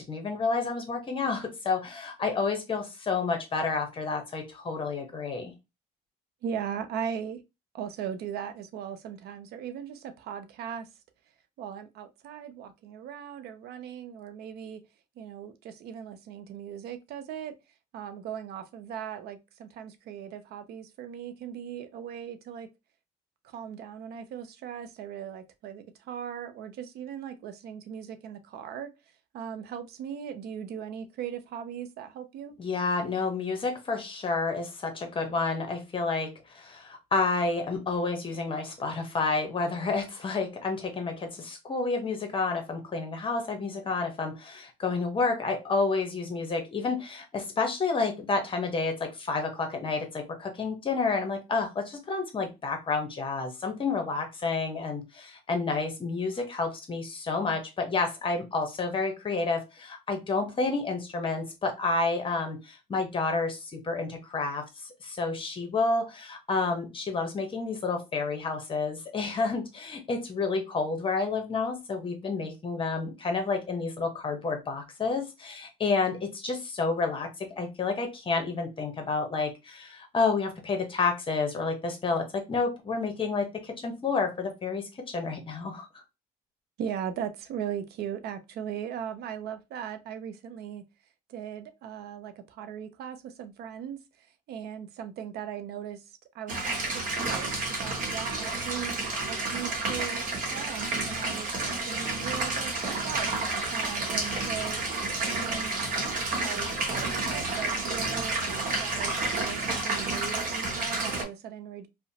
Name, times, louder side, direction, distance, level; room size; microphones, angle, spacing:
voice 1, 0.0-5.5 32.6-64.6 65.0-86.0, left 4 dB, 30° left, 0.8 m, -30 dB
voice 2, 6.4-7.4 7.7-10.9 11.6-14.8 15.2-17.5 17.9-22.7 23.4-28.9 29.3-32.6 86.8-90.8 91.3-98.9 99.2-104.8 105.2-105.8 106.4-109.1 109.4-111.9, right 8 dB, 70° right, 0.5 m, -38 dB
sound 1, 96.5-111.2, right 3 dB, 50° right, 0.9 m, -30 dB
2.8 x 2.1 x 2.7 m
cardioid pair, 110°, 17 cm